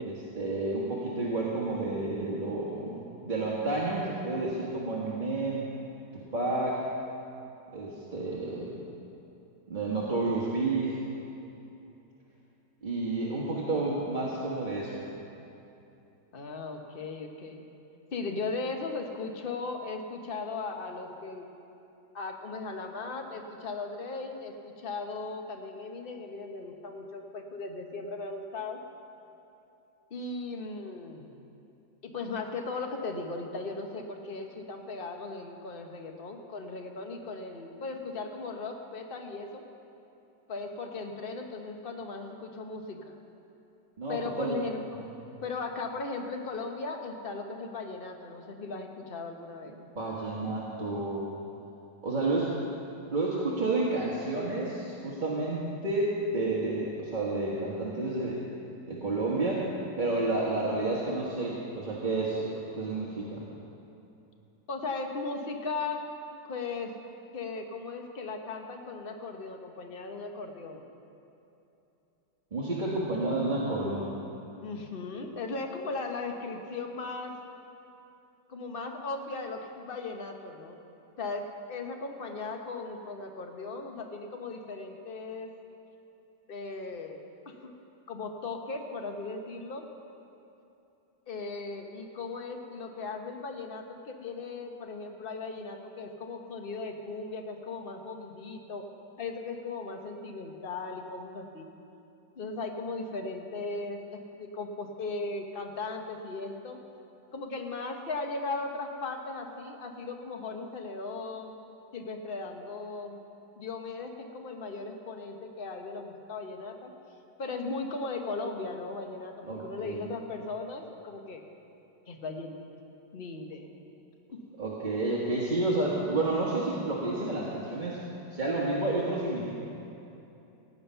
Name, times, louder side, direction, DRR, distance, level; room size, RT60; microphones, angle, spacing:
voice 1, 0.0-2.9 3.2-5.6 6.1-6.8 7.7-8.8 9.7-11.0 12.8-15.0 44.0-44.6 44.9-45.0 49.9-51.3 52.0-52.6 53.1-58.4 58.9-59.7 60.0-63.4 72.5-74.1 119.4-120.1 124.6-128.0 128.3-129.5, right 2 dB, 30° right, -6 dB, 1.5 m, -30 dB
voice 2, 16.3-17.7 18.1-21.5 22.1-28.8 30.1-31.3 32.0-39.6 40.5-43.0 44.1-45.0 45.4-49.7 64.7-66.0 66.5-66.9 67.3-70.8 74.6-77.3 78.5-80.8 81.2-85.5 86.5-87.2 87.4-87.7 88.1-89.8 91.3-98.8 99.2-101.7 102.4-106.8 107.3-111.5 111.9-113.2 113.6-116.9 117.4-121.4 122.1-122.6 123.1-123.7, left 3 dB, 35° left, 4 dB, 1.1 m, -37 dB
17.0 x 9.7 x 5.6 m, 2.9 s
omnidirectional pair, 1.9 m